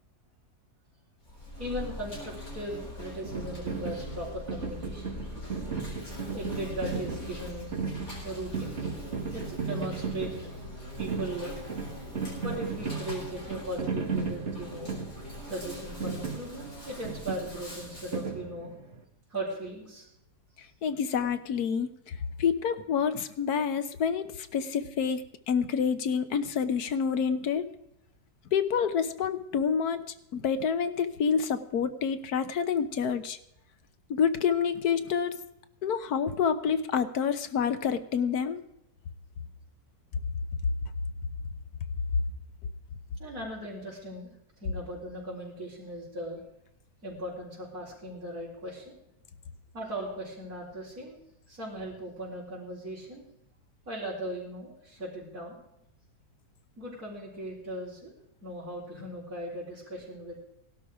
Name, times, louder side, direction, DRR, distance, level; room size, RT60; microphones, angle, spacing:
Insect, 1.2-18.3, left 1 dB, 45° left, 7.0 m, -42 dB
voice 1, 1.6-5.2 6.3-7.7 8.2-8.7 9.3-10.3 11.0-11.6 12.4-14.9 15.4-18.7 19.3-20.0 43.2-44.3 44.6-46.4 47.0-49.0 49.7-51.2 51.5-53.2 53.9-55.6 56.8-58.1 58.4-60.4, right 1 dB, 60° right, -9 dB, 4.8 m, -38 dB
sound 1, 3.2-19.0, right 5 dB, 45° right, 2.0 m, -36 dB
voice 2, 20.8-21.9 22.4-27.6 28.5-30.0 30.3-33.4 34.1-35.4 35.8-38.6, left 7 dB, 75° left, 10 dB, 1.4 m, -28 dB
18.0 x 12.0 x 4.9 m, 0.80 s
omnidirectional pair, 1.7 m